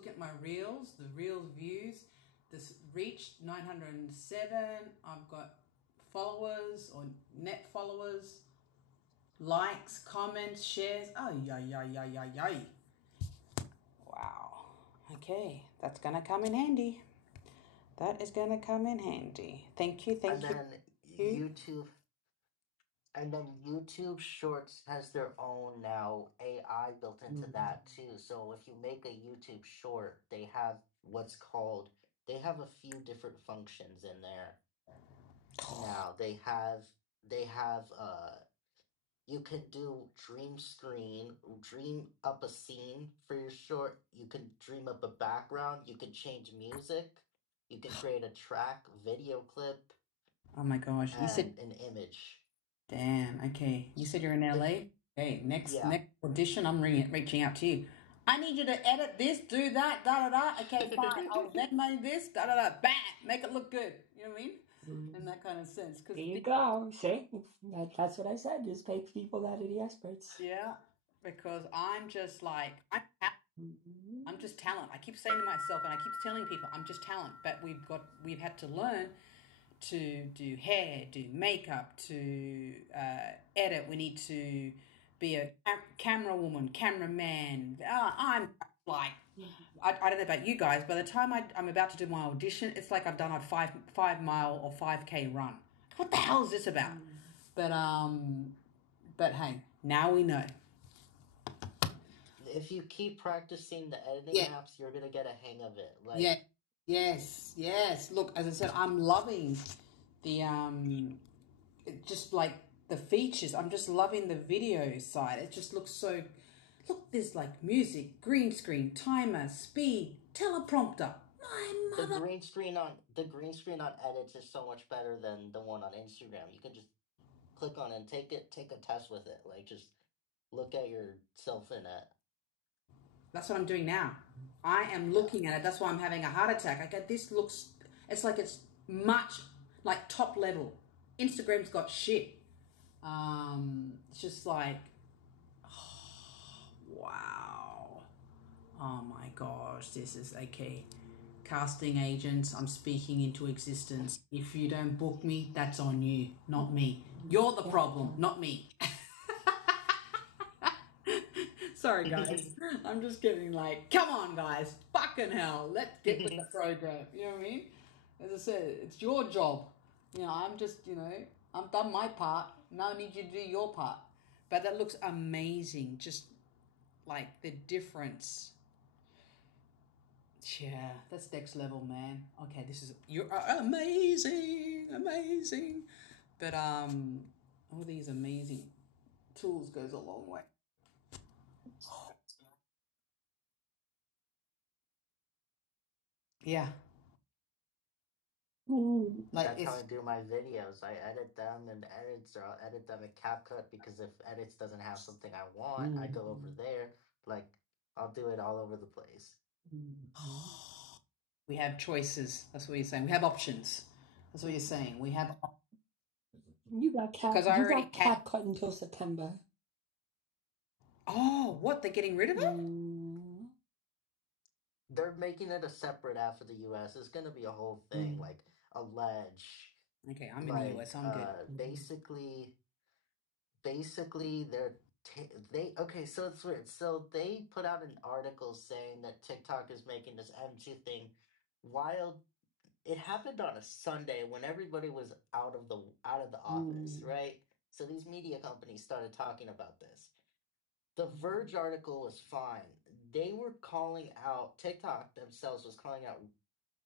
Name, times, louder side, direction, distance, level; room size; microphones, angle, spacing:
voice 1, 0.0-2.0 2.5-5.5 6.1-8.4 9.4-12.7 13.2-13.3 14.1-17.1 18.0-20.4 21.2-21.4 34.9-35.1 35.5-36.0 47.9-48.0 50.5-51.4 52.9-54.8 55.2-56.0 56.2-64.6 65.1-66.2 70.4-70.8 71.2-73.3 74.3-79.4 79.8-88.5 88.9-95.6 95.9-98.5 99.0-100.6 100.9-101.0 101.5-102.5 104.3-104.5 106.1-106.4 106.9-109.9 110.2-111.2 111.8-122.2 133.3-134.3 134.6-140.8 141.2-142.4 143.0-144.9 145.6-148.1 148.4-166.2 166.5-167.9 168.2-169.7 170.1-174.0 174.5-176.3 177.1-178.5 180.4-186.1 186.4-187.3 187.7-188.6 189.4-190.4 191.9-192.1 196.4-196.8 199.3-199.7 210.1-211.0 211.5-213.9 214.3-215.3 217.3-218.1 221.1-222.7 230.0-231.3, left 13 dB, 80° left, 1.3 m, -35 dB
voice 2, 20.3-20.8 21.0-21.9 23.1-30.8 31.0-31.8 32.3-34.5 35.7-36.9 37.2-38.4 39.3-47.1 47.7-49.8 51.1-52.4 54.0-54.1 54.5-54.6 55.6-55.9 60.5-60.8 61.0-61.6 70.3-70.4 102.4-106.3 122.0-126.8 127.6-129.9 130.5-132.0 135.1-135.3 153.9-154.1 162.0-162.4 166.1-166.4 199.4-206.9 207.3-207.4 208.0-209.3 224.9-228.3 228.7-229.7 230.4-232.5 233.6-234.7 235.0-241.1 241.6-242.2 242.8-247.4 247.7-250.1 251.0-256.3, left 8 dB, 35° left, 1.9 m, -41 dB
voice 3, 64.8-65.3 66.1-70.4 73.6-74.5 89.4-89.5 96.9-97.0 156.6-156.7 157.2-157.3 157.6-157.8 158.0-158.2 191.8-191.9 198.7-199.3 205.0-205.1 205.8-206.5 209.7-210.5 214.4-214.5 216.7-219.4 222.3-223.5 227.9-228.3 231.5-231.8 246.5-247.1, right 3 dB, 15° right, 0.8 m, -37 dB
sound 1, 75.3-77.9, left 2 dB, 90° right, 1.7 m, -40 dB
6.7 x 6.1 x 5.6 m
cardioid pair, 150°, 45 cm